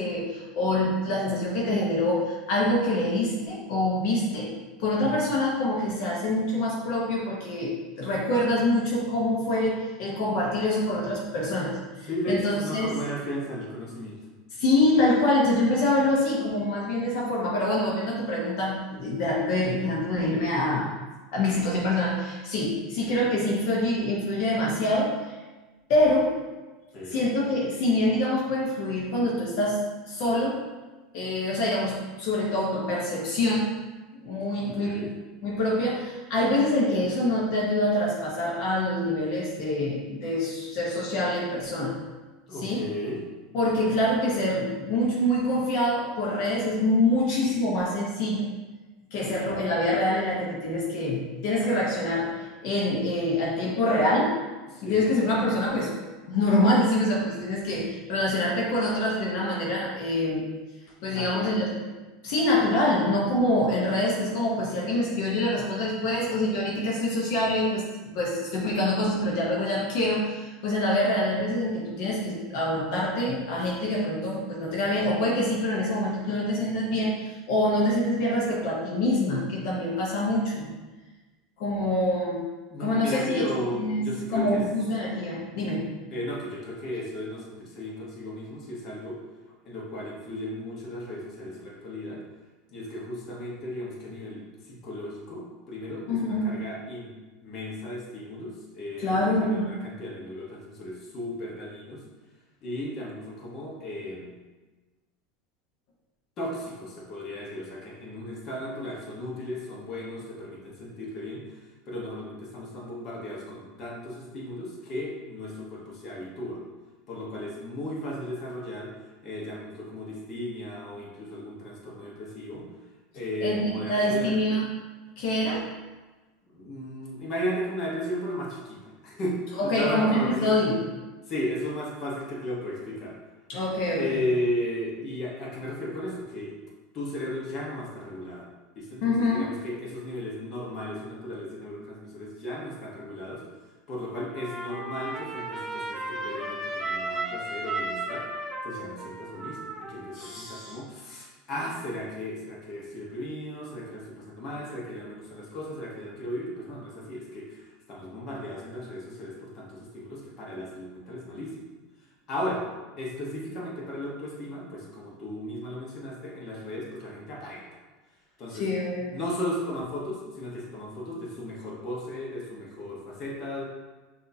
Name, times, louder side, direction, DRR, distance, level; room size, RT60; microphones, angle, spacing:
voice 1, 0.0-4.5 4.8-13.0 14.6-20.9 21.3-25.4 25.9-26.3 27.0-29.8 30.1-30.6 31.1-33.7 34.1-35.0 35.4-42.0 42.6-42.9 43.5-48.5 49.1-52.3 52.6-54.4 54.8-55.9 56.3-60.5 61.0-61.7 62.2-80.7 81.6-82.4 82.8-83.5 83.7-85.8 96.1-96.6 99.0-99.7 123.4-124.7 125.2-125.7 129.6-130.8 133.5-134.2 139.0-139.5 150.1-150.7 168.6-169.2, left 1 dB, 60° left, -4 dB, 0.9 m, -25 dB
voice 2, 5.0-5.4 12.0-14.2 26.9-27.2 34.6-35.1 42.5-43.2 54.7-55.2 61.1-61.6 82.7-84.6 86.1-89.2 89.6-92.2 92.7-97.1 97.4-102.0 102.6-104.3 106.4-116.6 117.1-122.6 123.1-124.3 126.5-130.6 131.3-133.2 134.0-136.6 136.9-138.5 138.8-143.4 143.9-148.3 148.6-161.7 162.3-162.6 163.0-167.8 168.4-168.7 169.1-173.6, left 1 dB, 40° left, -3 dB, 1.1 m, -35 dB
Trumpet, 144.1-150.8, right 2 dB, 20° right, 0.7 m, -35 dB
6.4 x 2.7 x 2.7 m, 1.2 s
supercardioid pair, 140°, 0 cm